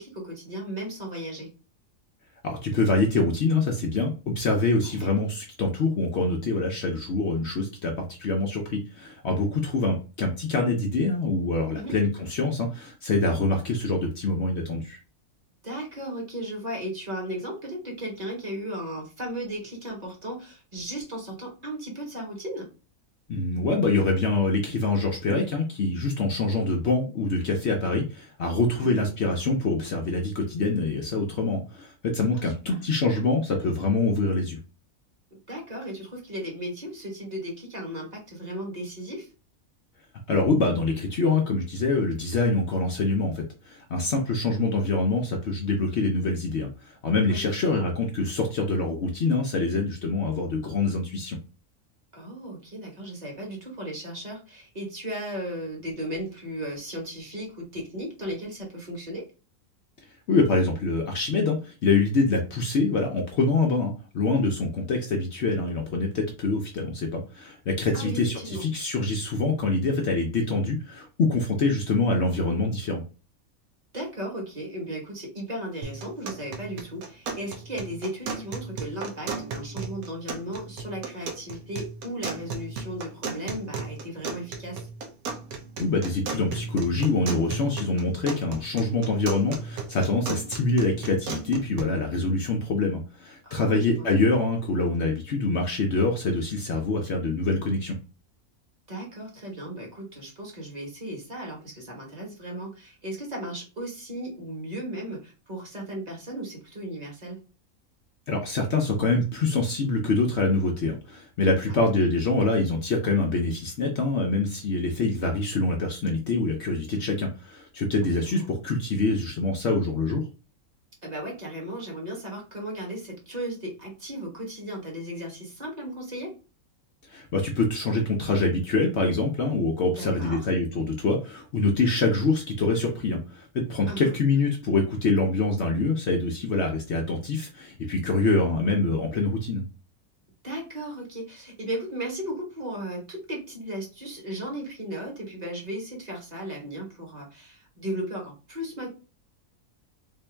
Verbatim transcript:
au quotidien, même sans voyager? Alors tu peux varier tes routines, hein, ça c'est bien. Observer aussi vraiment ce qui t'entoure ou encore noter voilà, chaque jour une chose qui t'a particulièrement surpris. Alors beaucoup trouvent un- qu'un petit carnet d'idées hein, ou alors la Mmh. pleine conscience, hein, ça aide à remarquer ce genre de petits moments inattendus. D'accord, OK, je vois et tu as un exemple peut-être de quelqu'un qui a eu un fameux déclic important, juste en sortant un petit peu de sa routine? Hmm, ouais, bah, il y aurait bien euh, l'écrivain Georges Perec hein, qui, juste en changeant de banc ou de café à Paris, a retrouvé l'inspiration pour observer la vie quotidienne et ça autrement. En fait, ça montre Ah qu'un tout super. petit changement, ça peut vraiment ouvrir les yeux. D'accord et tu trouves qu'il y a des métiers où ce type de déclic a un impact vraiment décisif? Alors oui, bah, dans l'écriture, hein, comme je disais, euh, le design ou encore l'enseignement en fait. Un simple changement d'environnement, ça peut débloquer des nouvelles idées, hein. Alors même les OK. chercheurs, ils racontent que sortir de leur routine, hein, ça les aide justement à avoir de grandes intuitions. Oh OK, d'accord, je ne savais pas du tout pour les chercheurs et tu as, heu, des domaines plus, heu, scientifiques ou techniques dans lesquels ça peut fonctionner? Oui, bah, par exemple, euh, Archimède, hein, il a eu l'idée de la pousser voilà, en prenant un bain, hein, loin de son contexte habituel, hein. Il en prenait peut-être peu au final, on ne sait pas. La Ah oui, créativité effectivement. scientifique surgit souvent quand l'idée en fait, elle est détendue ou confrontée justement à l'environnement différent. D'accord, OK. Eh bien, écoute, c'est hyper intéressant, je ne savais pas du tout. Et est-ce qu'il y a des études qui montrent que l'impact d'un changement d'environnement sur la créativité ou la résolution de problèmes, bah, a été vraiment efficace? Oui, bah, des études en psychologie ou en neurosciences, ils ont montré qu'un changement d'environnement, ça a tendance à stimuler la créativité, puis voilà, la résolution de problèmes, hein. Ah, je Travailler vois. ailleurs hein, que là où on a l'habitude, ou marcher dehors, ça aide aussi le cerveau à faire de nouvelles connexions. D'accord, très bien. Bah, écoute, je pense que je vais essayer ça alors parce que ça m'intéresse vraiment. Et est-ce que ça marche aussi ou mieux même pour certaines personnes ou c'est plutôt universel? Alors certains sont quand même plus sensibles que d'autres à la nouveauté, hein. Mais la Ah plupart bon? des, des gens, voilà, ils en tirent quand même un bénéfice net, hein, même si l'effet il varie selon la personnalité ou la curiosité de chacun. Tu as peut-être des astuces pour cultiver justement ça au jour le jour? Ah bah ouais, carrément. J'aimerais bien savoir comment garder cette curiosité active au quotidien. Tu as des exercices simples à me conseiller? Bah, tu peux te changer ton trajet habituel, par exemple, hein, ou encore observer des D'accord. détails autour de toi, ou noter chaque jour ce qui t'aurait surpris, hein. En fait, prendre quelques Uhum. minutes pour écouter l'ambiance d'un lieu, ça aide aussi voilà, à rester attentif et puis curieux, hein, même euh, en pleine routine. D'accord, OK. Eh bien, écoute, merci beaucoup pour, heu, toutes tes petites astuces. J'en ai pris note et puis, bah, je vais essayer de faire ça à l'avenir pour, heu, développer encore plus ma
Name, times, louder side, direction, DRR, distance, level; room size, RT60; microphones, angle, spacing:
voice 1, 0.0-1.5 4.8-5.1 11.7-12.0 15.6-22.7 28.8-29.1 32.3-32.8 35.3-39.3 47.3-47.9 52.1-59.2 67.9-68.6 73.9-84.9 93.4-94.1 98.9-107.4 111.7-111.8 121.0-126.3 130.0-130.5 133.9-134.2 140.4-148.9, right 1 dB, 30° right, -1 dB, 1.3 m, -36 dB
voice 2, 2.4-15.0 23.3-34.6 40.3-51.4 60.3-73.0 85.8-98.0 108.3-120.2 127.1-139.6, left 3 dB, 60° left, 2 dB, 0.9 m, -25 dB
sound 1, 75.8-91.8, right 4 dB, 85° right, 1.2 m, -36 dB
3.7 x 2.7 x 3.3 m, 0.33 s
omnidirectional pair, 1.5 m